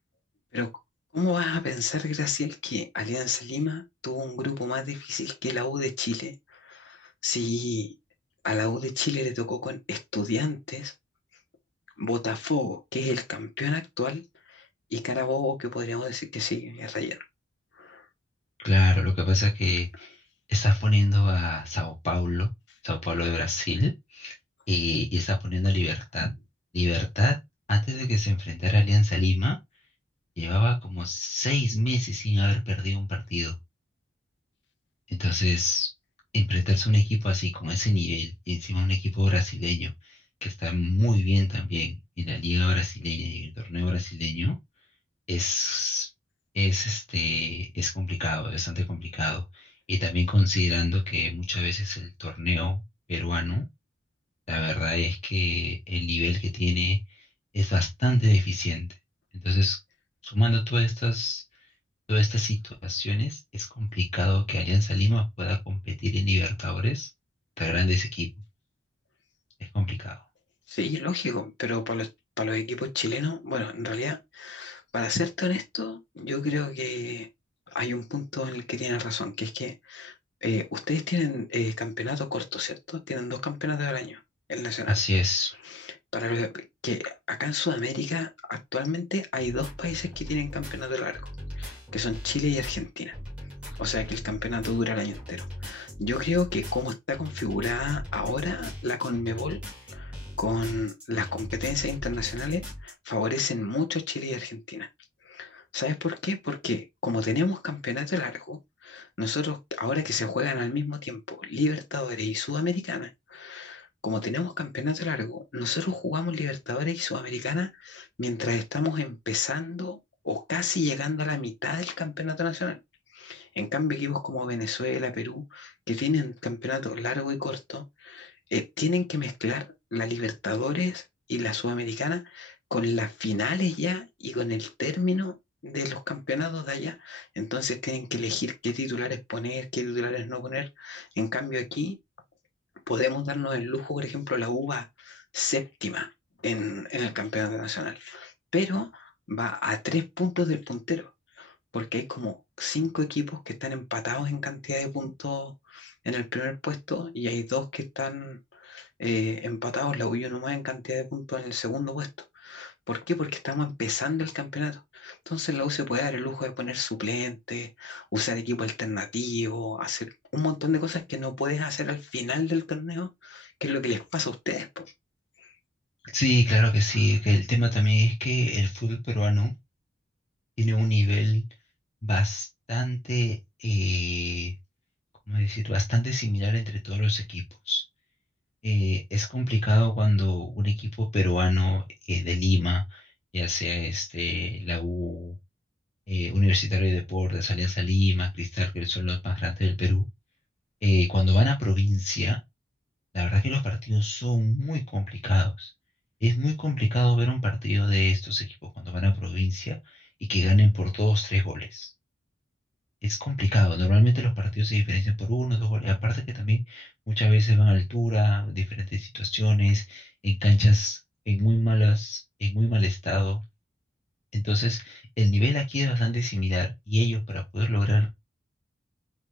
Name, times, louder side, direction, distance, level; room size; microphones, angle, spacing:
voice 1, 1.1-7.9 8.4-10.9 12.0-14.2 14.5-14.7 14.9-17.2 17.8-18.0 70.7-72.1 72.4-77.3 77.7-80.1 80.4-84.2 84.5-85.0 86.1-91.3 91.6-93.1 93.8-99.6 99.9-104.9 105.2-120.0 120.2-122.8 123.1-131.0 131.3-135.3 135.6-142.0 142.9-146.1 146.4-151.1 151.4-162.1 162.4-170.1 170.3-174.8, left 4 dB, 60° left, 1.0 m, -30 dB
voice 2, 18.6-20.2 20.5-22.5 22.8-24.3 24.7-26.3 26.7-27.4 27.7-29.6 30.4-33.5 35.1-35.9 36.3-44.6 45.3-46.1 46.5-52.8 53.1-53.7 54.5-57.2 57.5-58.9 59.3-59.8 60.3-61.4 62.1-67.1 67.6-68.3 69.7-70.2 84.9-85.6 176.1-179.5 180.6-181.4 182.0-184.5 185.3-187.8 188.6-191.8 192.1-195.3 196.1-200.1 200.8-202.4 203.1-205.7 206.2-211.9 213.0-221.0 221.3-223.4 224.3-228.1, left 1 dB, 35° left, 0.8 m, -25 dB
sound 1, 89.4-102.9, equal, 5° right, 1.9 m, -39 dB
4.7 x 3.6 x 2.2 m
head